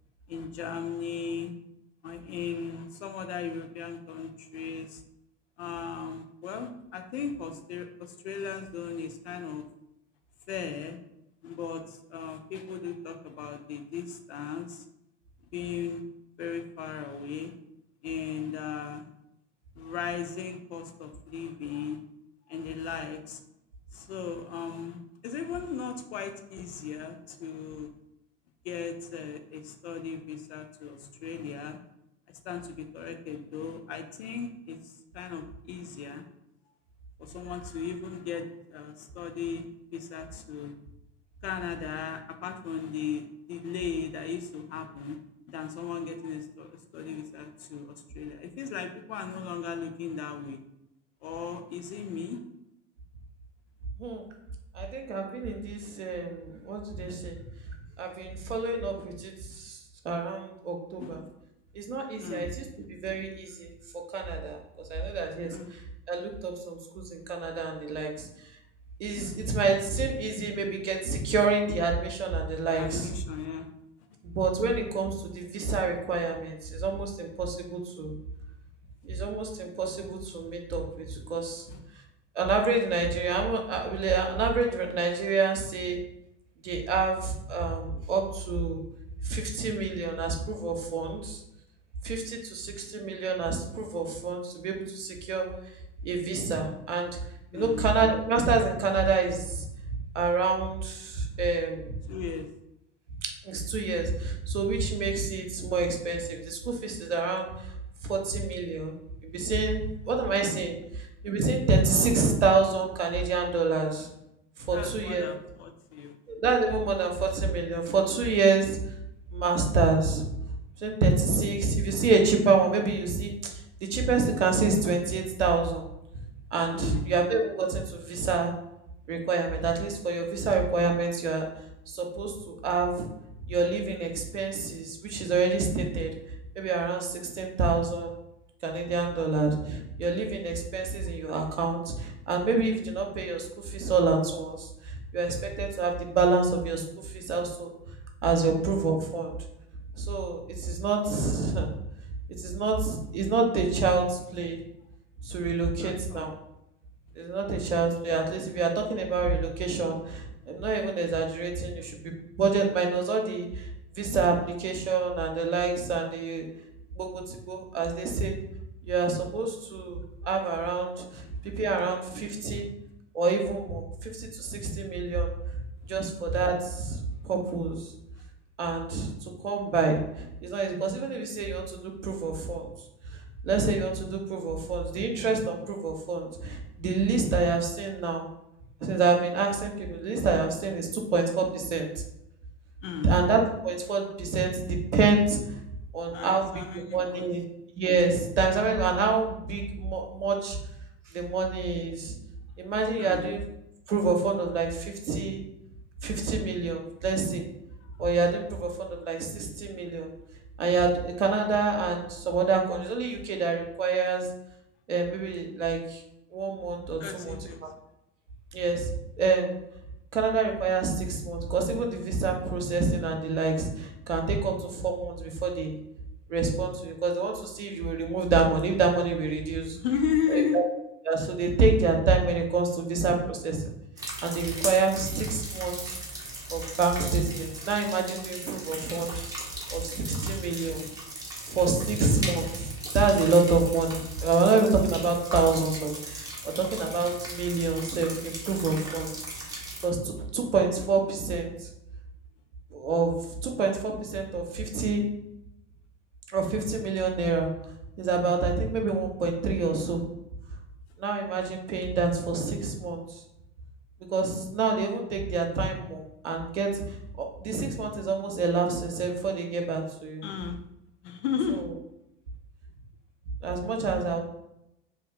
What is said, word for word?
in Germany, or in some other European countries. Um, well, I think Austra- Australian zone is kind of fair, but uh, people do talk about the distance being very far away and uh, rising cost of living and the likes. So um, it's even not quite easier to get uh, a study visa to Australia. I stand to be corrected though. I think it's kind of easier for someone to even get a study visa to Canada, apart from the delay that used to happen, than someone getting a stu- study visa to Australia. It feels like people are no longer looking that way. Or is it me? Hmm. I think I've been in this. Um, what do they say? I've been following up with it around October. It's not easy. It used to be very easy for Canada because I know that yes, I looked up some schools in Canada and the likes. Is it might seem easy, maybe get securing the admission and the likes, Admission, yeah. but when it comes to the visa requirements, it's almost impossible to it's almost impossible to meet up with because an average Nigerian, uh, will an average Nigerian say they have um, up to fifty million as proof of funds, fifty to sixty million as proof of funds to be able to secure a visa. And you know, Canada masters in Canada is around um, Two years. it's two years, so which makes it more expensive. The school fees is around forty million. You'll be saying, what am I saying? You'll be saying thirty-six thousand Canadian dollars for That's two more years. than forty. That's even more than forty million for two years masters. So thirty-six. If you see a cheaper one, maybe you see the cheapest you can see is twenty-eight thousand, and you have even gotten to visa requirement. At least for your visa requirements, you are supposed to have your living expenses, which is already stated, maybe around sixteen thousand Canadian dollars. Your living expenses in your account, and maybe if you do not pay your school fees all at once, you are expected to have the balance of your school fees also as your proof of fund. So it is not it is not it's not a child's play to relocate That's all. now. It's not a child's play. At least if you are talking about relocation, I'm not even exaggerating. You should be budget minus all the visa application and the likes and the bogotibo, as they say. You are supposed to have around maybe around fifty or even more, fifty to sixty million just for that purpose and to come by. It's not easy because even if you say you want to do proof of funds, let's say you want to do proof of funds, the interest on proof of funds, the list I have seen now, since I've been asking people, the list I have seen is two point four percent. And Mm. that two point four percent depends on Times how how big the many money months? is. Yes, times how many and how big mu- much the money is. Imagine you are Mm. doing proof of fund of like fifty, fifty million, let's say, or you are doing proof of fund of like sixty million, and you are in Canada and some other countries. Only U K that requires uh, maybe like one month or two thirty months. days. Yes, um, Canada requires six months because even the visa processing and the likes can take up to four months before they respond to you because they want to see if you will remove that money, if that money will reduce. Yeah, so they take their time when it comes to visa processing and they require six months of bank statement. Now imagine doing proof of fund of sixty million for six months. That's a lot of money. We're not even talking about thousands of, we're talking about millions of in proof of fund. Because two point four percent of two point four percent of fifty or fifty million naira is about I think maybe one point three or so. Now imagine paying that for six months because now they even take their time more and get oh, the six months is almost elapsed since before they get back to you. Mm. So as much as I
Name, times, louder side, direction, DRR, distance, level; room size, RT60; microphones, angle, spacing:
voice 1, 0.3-1.5 2.0-5.0 5.6-9.7 10.5-11.0 11.4-14.8 15.5-16.0 16.4-17.6 18.0-19.1 19.8-22.0 22.5-23.4 23.9-27.9 28.6-31.8 32.3-36.2 37.2-39.7 39.9-40.7 41.4-45.2 45.5-50.6 51.2-52.4 56.1-56.2 58.3-58.4 59.5-59.6 61.0-61.2 62.2-62.5 65.4-65.8 69.2-69.5 72.8-73.7 79.2-79.3 81.7-81.8 97.5-97.9 102.1-102.5 114.6-116.2 126.7-127.1 139.2-139.3 155.6-156.3 157.5-157.6 161.8-161.9 171.1-171.6 172.5-172.7 175.9-176.1 192.8-193.2 196.1-197.3 203.0-203.4 207.8-207.9 217.0-217.7 229.7-230.6 240.2-240.9 270.2-270.6 271.0-271.7, left 7 dB, 65° left, 7 dB, 0.5 m, -36 dB
voice 2, 54.7-57.4 58.0-59.8 60.0-61.2 61.7-62.6 63.0-63.7 64.1-64.6 64.9-65.5 66.1-68.3 69.0-73.1 74.2-78.1 79.0-81.6 82.4-86.0 86.6-88.8 89.2-91.4 92.0-95.5 96.0-97.2 97.5-102.0 103.4-107.7 108.1-109.0 109.2-114.1 114.6-115.3 116.3-118.8 119.3-120.3 120.8-123.6 123.9-125.9 126.5-128.5 129.1-131.5 131.9-133.1 133.4-136.1 136.6-138.2 138.6-147.7 148.2-149.3 149.9-151.7 152.4-154.6 155.2-156.3 157.2-162.1 162.4-163.7 164.0-166.4 167.0-168.4 168.9-171.2 171.6-172.7 173.1-175.3 175.9-177.9 178.6-182.7 183.4-188.3 188.8-191.9 193.0-195.6 195.9-197.4 197.7-200.6 201.1-202.2 202.6-203.4 203.9-205.4 206.0-207.5 208.0-210.1 210.6-214.3 214.9-216.0 216.3-217.4 218.5-218.9 219.2-219.6 220.1-225.7 226.3-229.8 230.3-230.6 231.0-233.6 234.2-236.0 236.5-239.1 239.7-240.8 241.4-249.2 249.8-251.7 252.7-253.1 253.4-255.1 256.3-257.5 258.0-260.0 261.0-263.2 264.1-270.2 273.4-274.2, right 4 dB, 80° right, 3 dB, 0.6 m, -27 dB
sound 1, 234.0-249.9, right 2 dB, 10° right, 0.7 m, -38 dB
2.7 x 2.4 x 3.6 m, 0.81 s
figure-of-eight pair, 75°, 35 cm